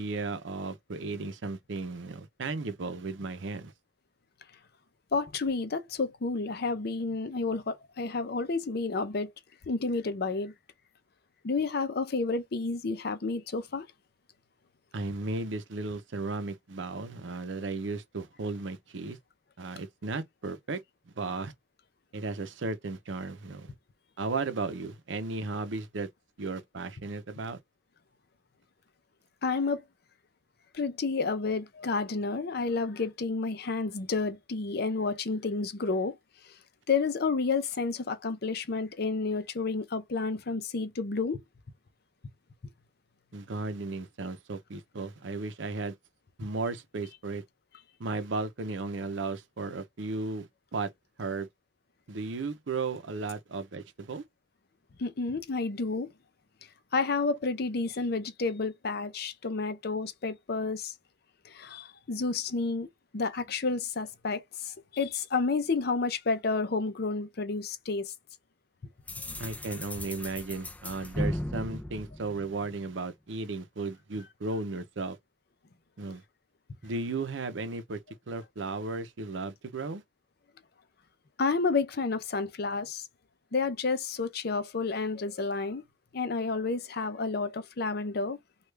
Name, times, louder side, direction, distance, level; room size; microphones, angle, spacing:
voice 1, 0.0-3.7 14.9-19.2 19.6-21.5 22.1-23.7 24.2-26.1 26.4-27.6 43.3-45.9 46.4-47.4 48.0-50.9 51.2-51.5 52.1-54.2 69.4-75.2 76.0-76.2 76.8-78.0 78.3-80.0, right 3 dB, 80° right, 0.6 m, -35 dB
voice 2, 5.1-9.3 9.7-10.5 11.4-13.9 29.4-29.8 30.7-36.2 36.4-36.5 36.9-41.4 55.0-56.1 56.9-60.9 61.4-62.9 63.1-68.1 81.4-83.1 83.5-85.8 86.1-88.4, left 4 dB, 55° left, 0.6 m, -30 dB
sound 1, 69.1-72.9, left 1 dB, 10° left, 0.4 m, -36 dB
3.2 x 2.4 x 3.2 m
head